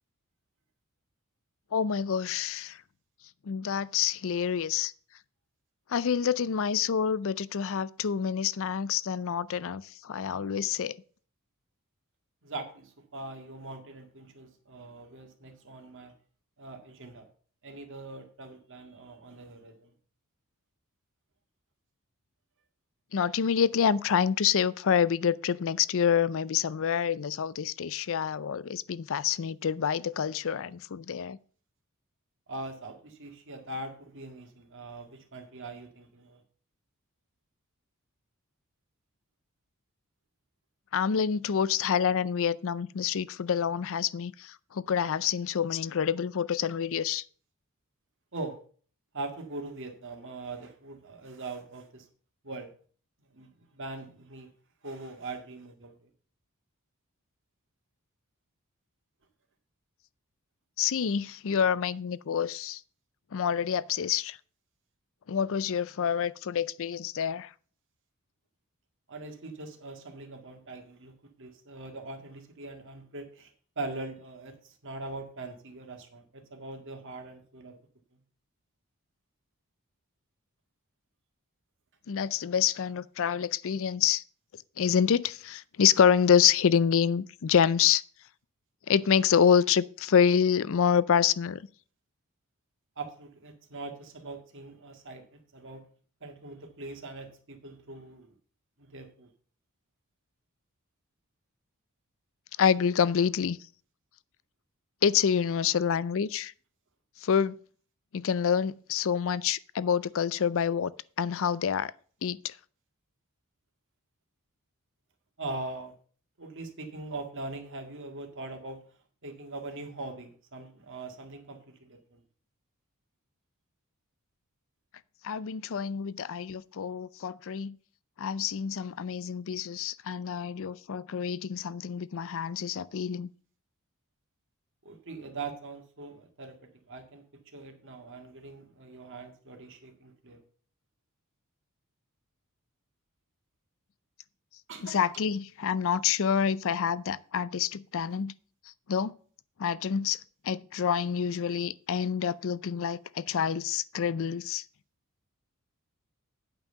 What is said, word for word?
Oh my gosh, that's hilarious. I feel that in my soul, better to have too many snacks than not enough, I always say. Exactly. So far, your mountain adventures uh, was next on my uh, agenda. Any other travel plan uh, on the horizon? Not immediately, I'm trying to save up for a bigger trip next year, maybe somewhere in the Southeast Asia. I've always been fascinated by the culture and food there. Uh, Southeast Asia, that would be amazing. Uh, which country are you thinking of? I'm leaning towards Thailand and Vietnam. The street food alone has me hooked. I have seen so many incredible photos and videos. Oh, have to go to Vietnam. Uh, the food uh, is out of this world. Ban me, ho ho, I dream about it. See, you're making it worse. I'm already obsessed. What was your favorite food experience there? Honestly, just uh, stumbling upon tiny local place, uh, the authenticity and unparalleled. Uh, it's not about fancy restaurant. It's about the heart and soul of the cooking. That's the best kind of travel experience, isn't it? Discovering those hidden game gems. It makes the whole trip feel more personal. Absolutely, it's not just about seeing a site. It's about connecting with the place and its people through their food. I agree completely. It's a universal language. Food, you can learn so much about a culture by what and how they are eat. Uh, totally. Speaking of learning, have you ever thought about taking up a new hobby, some uh, something completely different? I've been toying with the idea of pot- pottery. I've seen some amazing pieces, and the idea of uh, creating something with my hands is appealing. Poetry, uh, that sounds so therapeutic. I can picture it now and getting uh, your hands dirty, shaping clay. Exactly. I'm not sure if I have the artistic talent, though. My attempts at drawing usually end up looking like a child's scribbles.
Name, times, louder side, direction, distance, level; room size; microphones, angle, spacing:
voice 1, 1.7-2.8 3.4-4.9 5.9-11.0 23.1-31.4 40.9-47.2 60.8-62.8 63.3-64.4 65.3-67.5 82.1-84.2 84.8-88.0 88.9-91.7 102.6-103.6 105.0-106.5 107.2-107.6 108.1-110.9 111.2-111.9 112.2-112.6 125.2-127.8 128.2-133.3 144.8-148.3 148.9-149.1 149.6-150.2 150.4-154.6, left 7 dB, 60° left, 0.4 m, -27 dB
voice 2, 12.4-16.1 16.6-17.3 17.6-19.9 32.5-36.4 48.3-48.6 49.1-52.1 52.4-52.7 53.3-54.5 54.8-56.1 69.1-73.5 73.8-77.8 93.0-95.8 96.2-98.3 98.8-99.3 115.4-115.9 116.4-118.8 119.2-122.2 134.8-137.2 137.5-140.4 144.7-145.0, right 2 dB, 60° right, 1.9 m, -42 dB
8.9 x 5.4 x 6.8 m
head